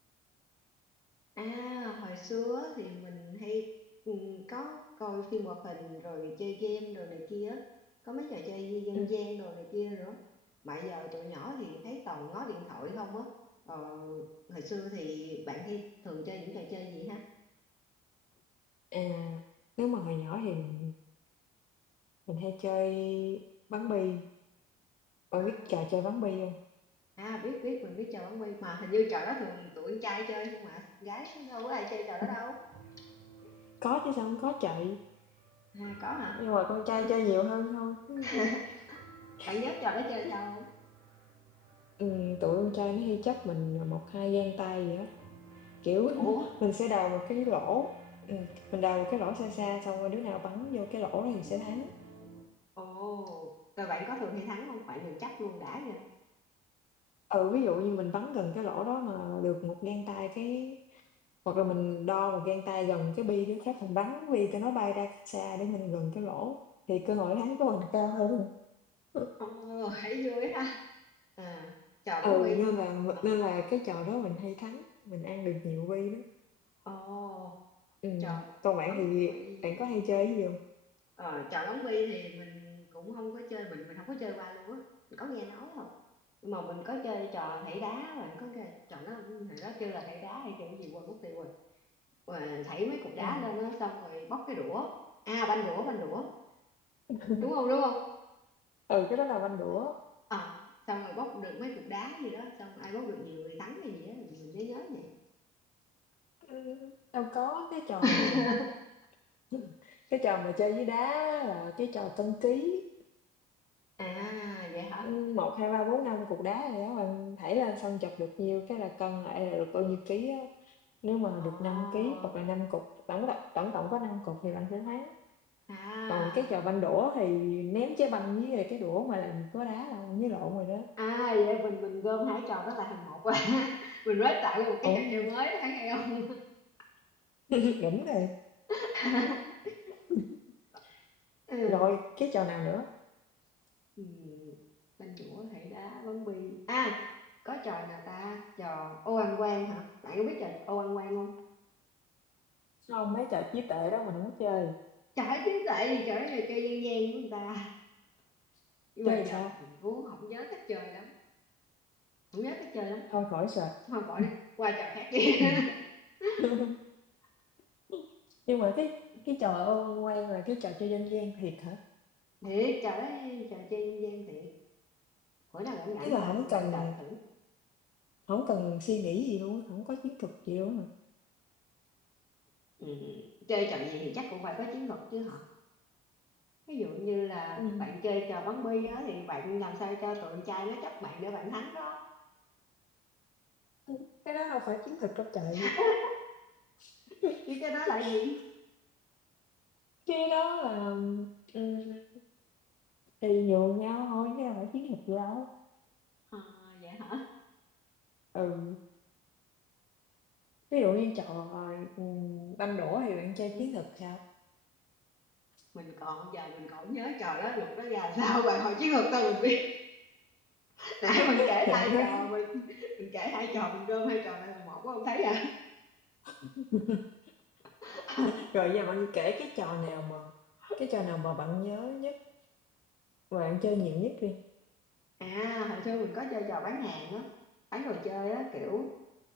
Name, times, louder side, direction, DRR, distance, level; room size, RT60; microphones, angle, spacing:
voice 1, 1.4-3.6 4.1-7.6 8.0-10.2 10.6-13.3 13.7-14.2 14.5-17.2 25.4-25.7 27.2-32.6 35.7-36.3 37.0-37.1 38.2-38.6 38.9-39.0 39.4-40.6 46.2-46.4 52.8-53.5 53.8-56.0 69.4-70.8 71.4-71.8 72.0-72.8 73.1-73.3 76.9-77.5 78.2-78.4 78.9-79.8 81.2-84.8 85.2-85.9 86.4-91.5 92.3-94.9 95.2-96.3 97.4-98.0 100.3-100.6 100.9-105.1 108.0-108.7 114.0-115.1 121.4-122.3 125.7-126.4 131.0-136.4 138.7-139.4 139.6-139.7 141.5-141.8 144.0-144.5 145.0-146.9 147.4-151.3 155.2-157.7 159.0-159.4 159.8-161.1 162.3-163.0 163.9-164.3 164.6-165.7 166.2-166.4 172.4-174.5 175.5-177.2 182.8-183.2 183.5-185.4 186.7-192.0 195.5-196.1 197.5-198.4 206.3-207.2 213.5-213.7 215.7-219.6 220.8-225.5 227.8-228.5 230.6-230.8 235.2-237.2 237.7-238.9, left 3 dB, 20° left, -1 dB, 1.6 m, -35 dB
voice 2, 18.9-19.4 19.8-20.9 22.3-23.4 23.7-24.2 25.3-26.6 33.8-35.0 36.4-38.3 39.4-39.5 42.0-45.1 45.8-46.3 46.6-47.9 48.2-51.9 57.3-61.0 61.5-66.6 66.9-68.5 69.1-69.3 72.2-76.2 78.0-79.3 79.6-80.6 93.2-93.5 97.1-97.5 98.9-100.0 106.5-108.3 109.5-112.8 115.0-120.7 121.0-122.8 123.1-125.1 126.1-130.9 134.8-135.3 137.5-138.3 139.2-139.3 140.1-140.2 140.8-141.0 141.7-142.9 152.9-154.7 159.1-159.5 163.1-163.7 164.2-164.3 165.4-165.6 166.4-166.8 167.9-168.1 168.5-168.9 169.2-171.8 176.0-176.9 178.3-180.9 187.6-187.9 193.9-195.7 196.8-196.9 197.2-197.6 198.0-198.1 200.1-202.0 203.2-205.5 208.3-208.8 210.7-214.2 221.2-222.2 226.2-227.0 228.5-230.3 230.8-232.1 233.3-234.3, left 9 dB, 50° left, 4 dB, 0.5 m, -32 dB
sound 1, 32.5-52.4, right 3 dB, 60° right, 2.5 m, -54 dB
8.8 x 3.7 x 5.2 m, 0.90 s
cardioid pair, 110°, 17 cm